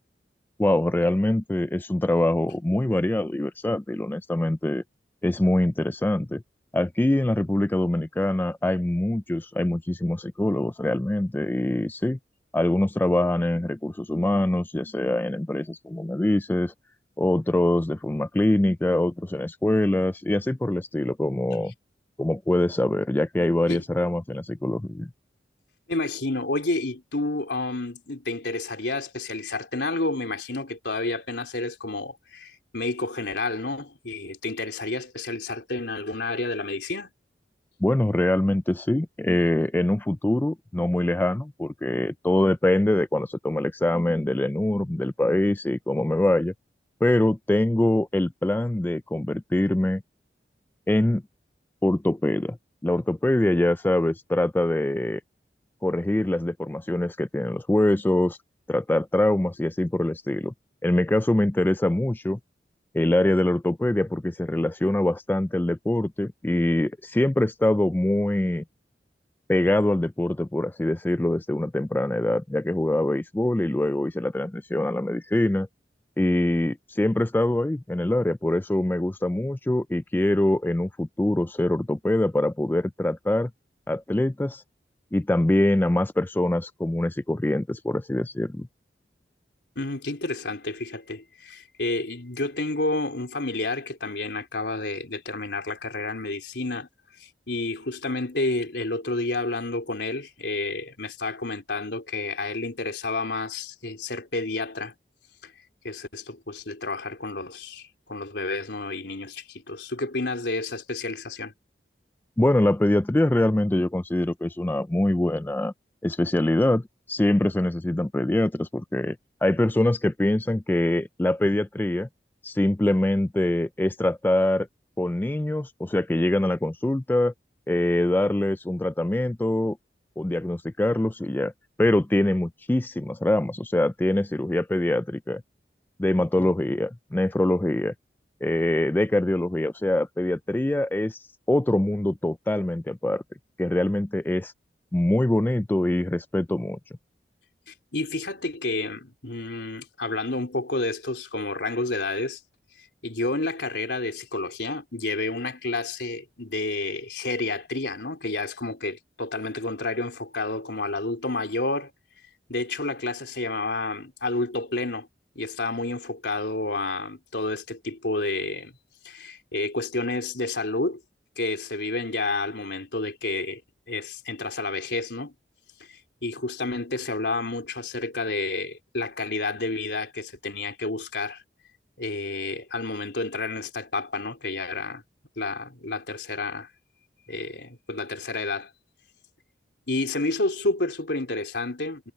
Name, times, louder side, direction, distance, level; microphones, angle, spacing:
voice 1, 0.6-4.8 5.2-6.4 6.7-12.2 12.5-16.7 17.2-21.7 22.2-25.1 37.8-46.5 47.0-50.0 50.9-51.2 51.8-52.6 52.8-55.2 55.8-58.4 58.7-60.5 60.8-62.4 62.9-68.6 69.5-75.7 76.2-83.5 83.9-84.6 85.1-88.7 112.4-115.7 116.0-119.2 119.4-122.1 122.4-124.7 125.0-127.3 127.7-129.8 130.2-131.5 131.8-135.4 136.0-137.9 138.4-143.2 143.6-144.5 144.9-146.8, left 1 dB, 10° left, 0.3 m, -24 dB
voice 2, 25.9-37.1 89.8-96.9 97.2-104.9 105.4-105.5 105.8-111.5 147.7-152.4 153.0-161.9 162.5-165.1 165.4-168.8 169.0-171.0 171.4-173.6 173.9-175.3 175.9-181.4 182.0-185.0 185.4-186.7 187.3-188.7 189.9-192.1, left 2 dB, 80° left, 3.7 m, -30 dB
head